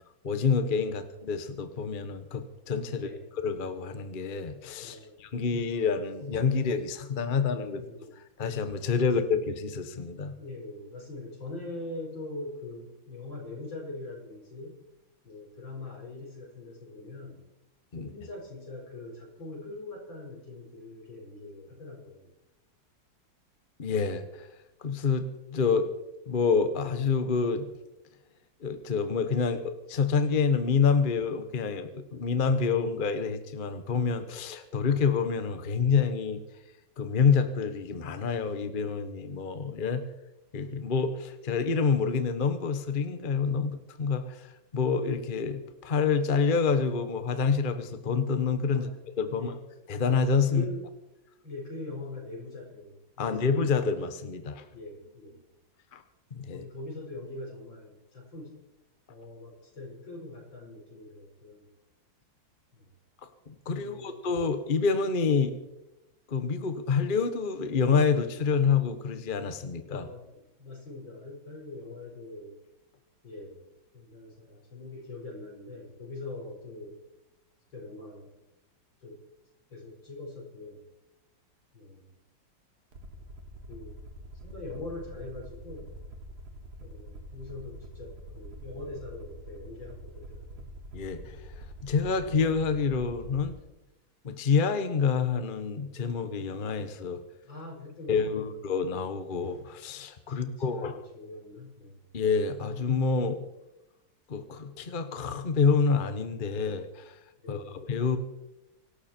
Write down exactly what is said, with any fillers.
오징어 게임 같은 데서도 보면은 극 전체를 이끌어가고 하는 게 연기라는 연기력이 상당하다는 것도 다시 한번 저력을 느낄 수 있었습니다. 예, 맞습니다. 전에도 그 영화 내부자들이라든지 뭐 드라마 아이리스 같은 데서 보면 음, 혼자 진짜 그 작품을 끌고 갔다는 느낌이 들게 연기를 하더라고요. 예. 그래서 저 뭐 아주 그 저 뭐 그냥 초창기에는 미남 배우 그냥 미남 배우인가 이래 했지만 보면 돌이켜 보면은 굉장히 그 명작들이 많아요. 이 배우니 뭐 예. 이게 뭐 제가 이름은 모르겠는데 넘버 삼인가요? 넘버 이인가 뭐 이렇게 팔 잘려 가지고 뭐 화장실 앞에서 돈 뜯는 그런 장면들 보면 대단하지 않습니까? 그, 예, 그 영화가 내부자들 아, 맞습니다. 내부자들 맞습니다. 예, 예. 거, 네. 거기서도 연기가 정말 작품, 어, 막 진짜 이끌고 갔다는 느낌이 들었고요. 그리고 또 이병헌이 그 미국 할리우드 영화에도 출연하고 그러지 않았습니까? 아, 맞습니다. 할- 할리우드 영화에도, 예, 연기하면서, 아, 제목이 기억이 안 나는데, 거기서도 직접 영화 쪽에서 찍었었고요. 네. 그, 상당히 영어를 잘해가지고, 어, 거기서도 직접 그 영어 대사로 이렇게 연기하고 그러더라고요. 예. 제가 기억하기로는 뭐 지하인가 하는 제목의 영화에서 아, 그랬던 것 같아요. 배우로 나오고 그리고 지하의 주인공이요? 네. 예, 아주 뭐 그 키가 큰 배우는 아닌데 어, 예. 배우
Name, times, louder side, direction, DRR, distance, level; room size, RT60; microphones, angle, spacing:
voice 1, 0.2-3.1 3.4-7.8 8.4-10.3 17.9-18.1 23.8-24.5 24.8-25.9 26.3-27.7 28.6-36.4 37.0-40.0 40.5-44.5 44.7-48.9 49.2-49.5 49.9-50.6 53.2-54.6 55.9-56.0 56.3-56.6 63.5-65.6 66.3-70.1 90.9-93.6 94.2-97.2 98.1-101.0 102.1-103.4 104.3-107.2 107.5-107.6 107.9-108.2, left 5 dB, 30° left, 9 dB, 1.1 m, -27 dB
voice 2, 2.9-3.2 4.8-5.5 7.7-8.1 9.0-9.2 10.3-14.8 15.2-17.4 18.0-22.3 48.7-49.0 49.3-49.6 50.5-50.8 51.4-53.4 54.7-55.4 56.5-58.6 59.1-61.7 62.7-62.9 63.8-64.1 69.9-72.6 73.2-73.6 73.9-77.0 77.7-78.3 79.0-79.2 79.7-80.8 81.7-82.1 83.7-84.0 84.4-85.9 86.8-90.7 97.5-98.5 100.3-102.0 107.4-107.8, left 2 dB, 85° left, -1 dB, 5.7 m, -42 dB
Aircraft, 82.9-93.6, right 1 dB, 55° right, 2.6 m, -45 dB
24.5 x 12.5 x 4.4 m, 0.93 s
omnidirectional pair, 2.1 m